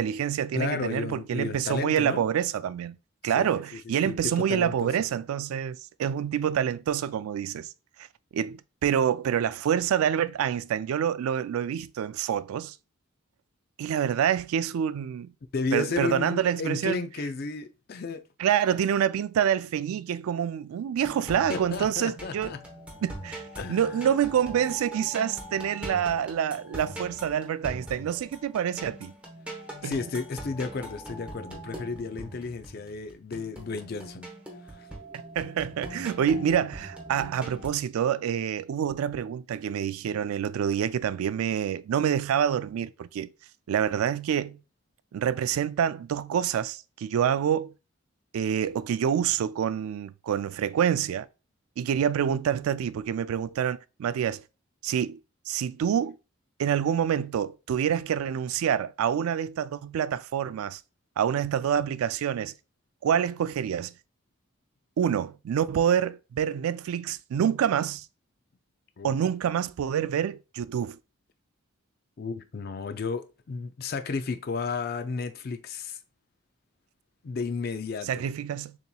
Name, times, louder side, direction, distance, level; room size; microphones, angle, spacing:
voice 1, 0.0-3.0 3.2-7.7 8.3-12.8 13.8-15.3 15.7-17.0 18.4-22.5 23.0-23.4 23.7-29.1 29.8-30.0 35.4-43.3 43.7-44.6 45.1-47.7 48.3-51.3 51.8-54.4 54.8-55.2 55.5-56.2 56.6-60.8 61.2-62.5 63.0-63.9 65.0-68.1 69.0-71.0 78.0-78.8, right 9 dB, 85° right, 0.3 m, -27 dB
voice 2, 0.5-2.2 3.2-4.9 15.5-18.2 21.5-22.6 23.6-23.9 29.8-34.3 34.7-34.9 69.0-69.1 72.2-76.0 77.2-78.3, left 4 dB, 45° left, 0.4 m, -33 dB
sound 1, 21.0-37.7, right 1 dB, 5° right, 0.8 m, -42 dB
6.7 x 2.9 x 2.2 m
head